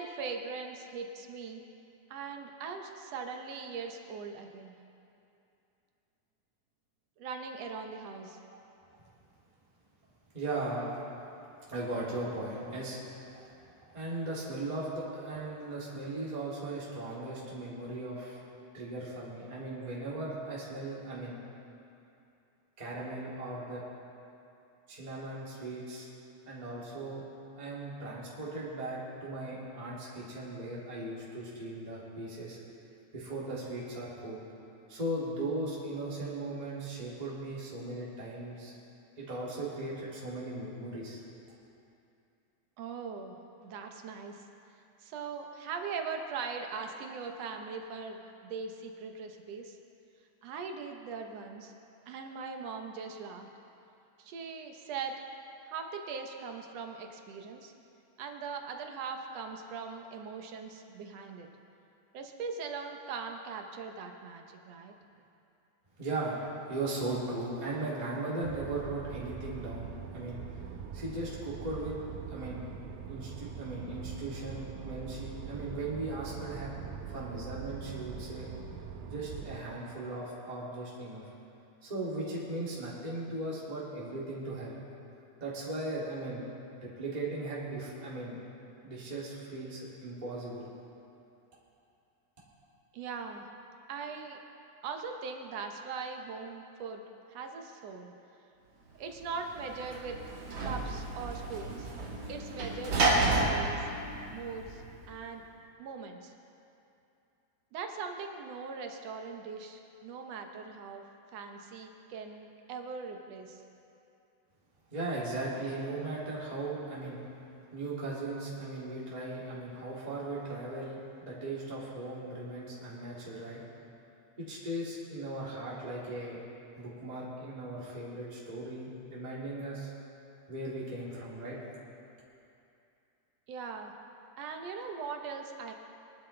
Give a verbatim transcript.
fragrance hits me, and I'm suddenly years old again, running around the house. Yeah, I got your point. Yes, and the smell of the and the smell is also a strongest memory of trigger for me. I mean, whenever I smell, I mean, caramel or the cinnamon sweets, and also I am transported back to my aunt's kitchen where I used to steal the pieces before the sweets are cooked. So those innocent moments shaped me so many times. It also created so many memories. Oh, that's nice. So, have you ever tried asking your family for their secret recipes? I did that once, and my mom just laughed. She said half the taste comes from experience, and the other half comes from emotions behind it. Recipes alone can't capture that magic, right? Yeah, you're so true. And my grandmother never wrote anything down. I mean, she just cooked with, I mean, institu- I mean, institution. When she, I mean, when we asked her for measurement, she would say just a handful of or just enough. So, which it means nothing to us, but everything to her. That's why, I mean, replicating her, dif- I mean, dishes feels impossible. Yeah, I also think that's why home food has a soul. It's not measured with cups or spoons, it's measured with memories, moods, and moments. That's something no restaurant dish, no matter how fancy, can ever replace. Yeah, exactly. No matter how, I mean, new cousins, I mean, we try, I mean, how far we travel, the taste of home remains unmatched, right? It stays in our heart like a bookmark in our favorite story, reminding us where we came from, right? Yeah, and you know what else I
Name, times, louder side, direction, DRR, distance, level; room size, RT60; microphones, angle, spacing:
voice 1, 0.0-1.6 2.1-4.7 7.2-8.4 42.8-43.4 43.6-44.5 45.0-49.8 50.4-51.7 52.1-53.5 54.2-55.2 55.7-57.7 58.2-61.5 62.1-64.9 92.9-93.5 93.9-94.4 94.8-97.0 97.3-98.1 98.9-100.2 100.6-101.9 102.3-103.9 104.3-105.4 105.8-106.3 107.7-111.1 111.3-113.6 133.5-133.9 134.4-135.7, right 5 dB, 65° right, 4 dB, 1.8 m, -40 dB
voice 2, 10.3-10.9 11.7-18.4 18.7-21.4 22.8-23.8 24.9-26.1 26.5-27.2 27.6-32.6 33.1-34.4 34.9-38.7 39.2-41.2 66.0-70.4 70.9-72.0 72.3-72.6 73.1-76.7 77.1-78.5 79.1-81.3 81.8-84.8 85.4-86.5 86.8-88.4 88.8-90.7 114.9-117.2 117.7-123.6 124.4-126.4 126.8-129.9 130.5-131.6, right 2 dB, 15° right, -8 dB, 2.4 m, -38 dB
sound 1, 68.4-79.6, right 7 dB, 80° right, 2.3 m, -43 dB
Sliding door / Slam, 99.2-105.1, right 2 dB, 45° right, 1.9 m, -31 dB
23.0 x 11.5 x 3.3 m, 2.7 s
omnidirectional pair, 3.5 m